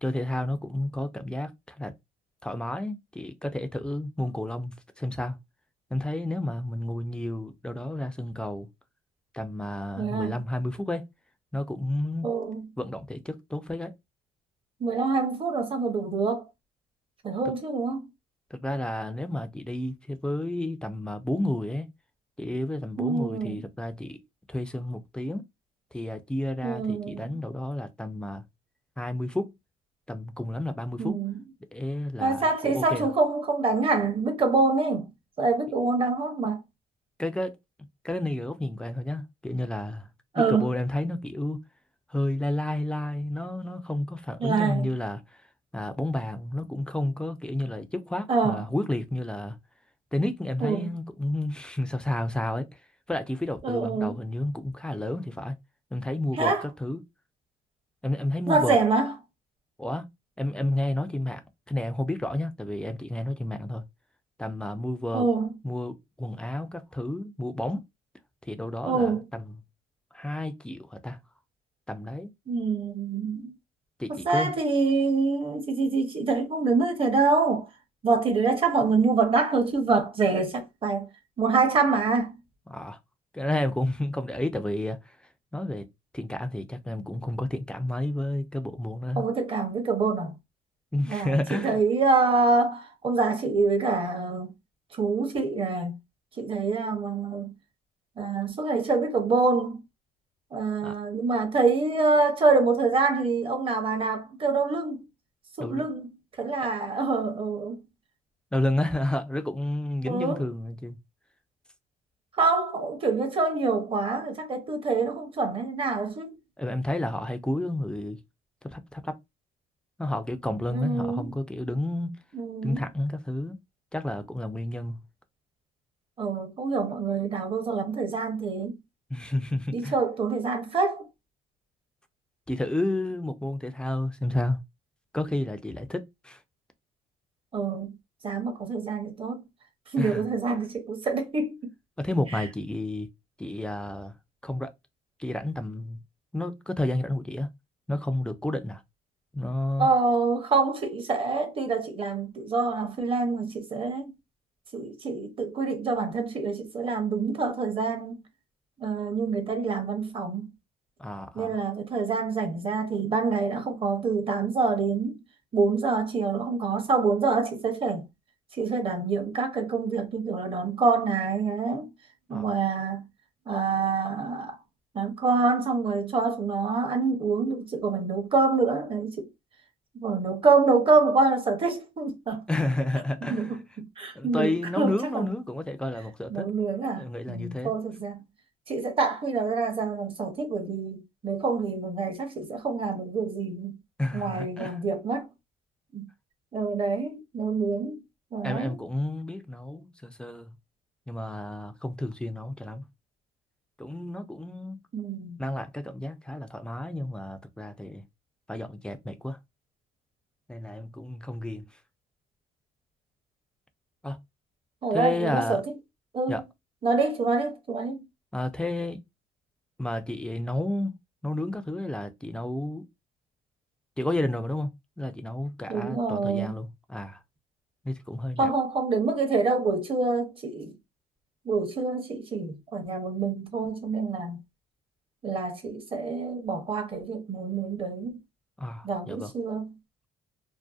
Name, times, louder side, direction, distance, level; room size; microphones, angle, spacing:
voice 1, 0.0-1.9 2.4-5.4 5.9-8.7 9.3-11.1 11.5-12.3 12.8-13.9 17.5-17.6 18.5-21.9 22.4-24.2 24.5-25.4 25.9-28.4 29.0-29.5 30.1-31.2 31.7-33.1 37.2-37.6 38.0-41.6 42.1-45.4 45.7-49.6 50.1-52.8 53.1-55.6 55.9-57.0 58.0-58.8 59.8-60.1 60.4-61.4 61.7-63.9 64.4-65.3 65.6-67.8 68.4-69.5 70.1-71.2 71.9-72.3 74.0-74.5 82.7-83.0 83.3-85.2 85.5-85.9 86.1-89.2 90.9-91.8 100.8-100.9 105.6-105.9 108.5-111.0 116.6-118.2 118.6-119.2 120.0-122.2 122.6-123.6 123.9-125.1 129.1-129.9 132.5-134.6 135.1-136.4 140.0-140.3 142.0-143.1 143.4-144.1 144.4-144.7 145.2-146.0 146.3-147.5 147.9-148.8 149.3-149.9 161.0-161.6 172.3-172.5 182.5-183.6 184.1-186.5 187.0-187.7 194.0-194.8 198.4-200.6 201.1-202.9 203.8-204.8 205.4-208.0 208.5-209.4 210.5-211.7 214.0-214.2 214.9-215.6 216.3-216.4 218.3-219.0 219.8-221.0 221.2-222.9 224.0-227.2 227.8-228.5 238.6-239.3, left 1 dB, 5° left, 0.3 m, -31 dB
voice 2, 10.0-10.4 12.2-12.7 14.8-16.5 17.2-18.1 23.0-23.6 26.6-27.3 31.0-31.3 32.2-35.1 35.4-36.6 40.3-40.7 44.4-44.9 48.3-48.6 50.6-50.9 53.6-54.2 56.4-56.6 58.5-59.1 65.1-65.5 68.9-69.2 72.5-73.5 74.1-77.7 78.0-81.1 81.4-82.4 89.2-90.3 91.0-94.5 94.9-96.0 96.4-97.5 98.2-99.8 100.5-105.0 105.6-106.1 106.4-107.8 110.1-110.4 112.3-116.4 120.7-121.3 122.3-122.8 126.2-128.8 129.7-131.1 137.5-138.0 138.2-139.4 139.9-141.7 149.8-154.1 154.7-158.2 158.8-160.5 161.3-165.2 165.5-168.1 168.5-171.9 172.3-173.1 173.5-174.6 174.9-179.3 179.9-182.5 183.3-185.2 186.3-188.2 188.7-193.8 194.1-195.3 195.9-196.1 196.5-198.0 198.3-198.8 204.9-205.4 214.8-215.6 216.1-216.4 216.8-218.1 225.7-226.6 228.4-230.7 231.4-234.4 235.2-238.2 238.8-239.7, right 4 dB, 30° right, 0.7 m, -26 dB
2.6 x 2.1 x 2.3 m
cardioid pair, 110°, 17 cm